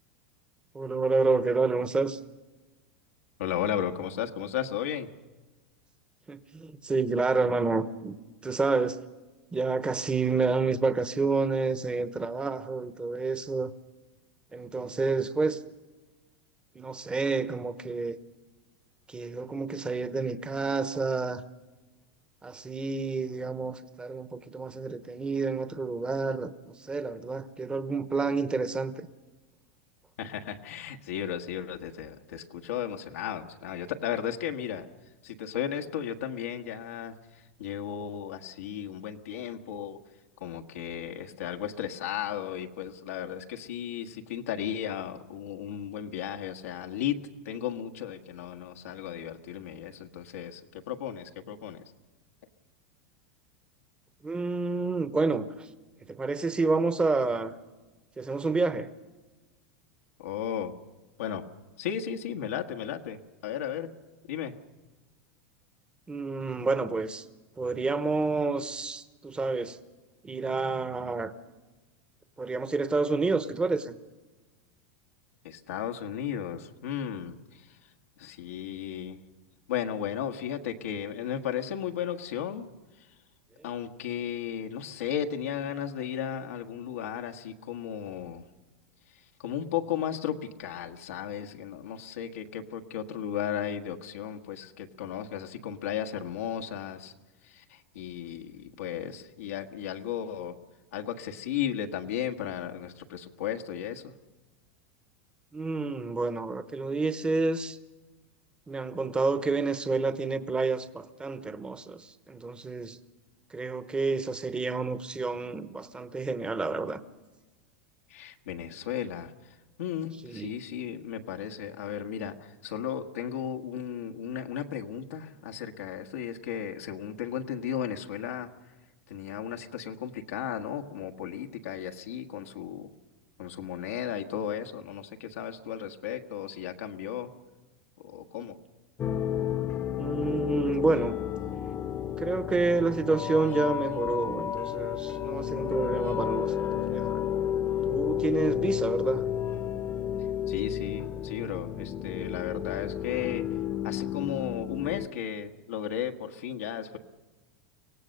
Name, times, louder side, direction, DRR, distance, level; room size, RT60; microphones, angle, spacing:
voice 1, 0.7-2.2 6.3-8.1 8.4-9.0 9.5-13.7 14.5-15.6 16.7-18.2 19.1-21.4 22.4-29.1 54.2-55.7 56.1-57.5 58.2-58.9 66.1-67.2 67.6-69.8 70.2-71.3 72.4-73.9 105.5-107.8 108.7-113.0 113.5-117.0 120.2-120.5 140.0-141.2 142.2-147.2 147.9-149.2, right 3 dB, 15° right, 12 dB, 1.0 m, -29 dB
voice 2, 3.4-5.1 30.2-34.9 35.2-37.1 37.6-40.0 40.4-47.2 47.4-51.8 60.2-60.7 61.2-61.4 61.8-63.9 64.3-64.5 75.4-77.6 78.2-79.2 79.7-82.7 83.6-88.4 89.4-97.1 97.5-100.5 100.9-104.1 118.1-119.3 119.8-122.3 122.6-128.5 129.1-132.9 133.4-137.3 138.0-138.5 150.5-153.5 153.8-157.0, left 9 dB, 90° left, 3 dB, 1.4 m, -35 dB
sound 1, 139.0-155.1, left 10 dB, 30° left, 0.9 m, -31 dB
24.5 x 17.5 x 6.5 m, 1.2 s
supercardioid pair, 130°, 7 cm